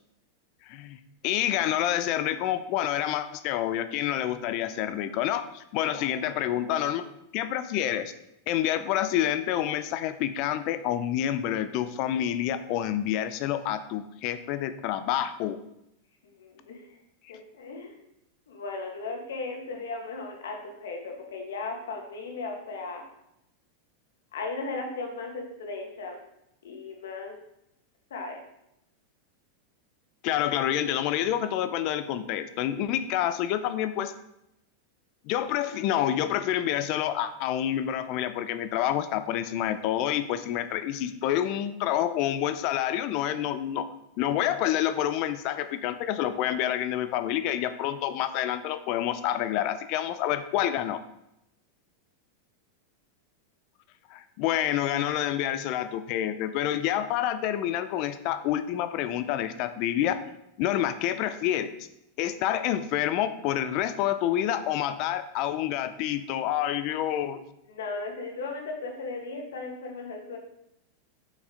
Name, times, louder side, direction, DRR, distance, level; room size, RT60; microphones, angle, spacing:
voice 1, 0.7-1.0 1.2-7.0 7.3-8.1 8.5-15.6 30.2-34.1 35.2-43.9 44.2-51.0 54.1-60.2 60.6-61.7 62.2-67.4, left 11 dB, 50° left, 11 dB, 0.5 m, -28 dB
voice 2, 5.8-6.4 16.2-17.0 17.3-18.0 18.5-23.1 24.3-26.2 26.6-27.3 28.1-28.4 67.7-70.4, left 3 dB, 90° left, 2 dB, 1.5 m, -36 dB
6.6 x 5.3 x 3.8 m, 0.82 s
supercardioid pair, 135°, 0 cm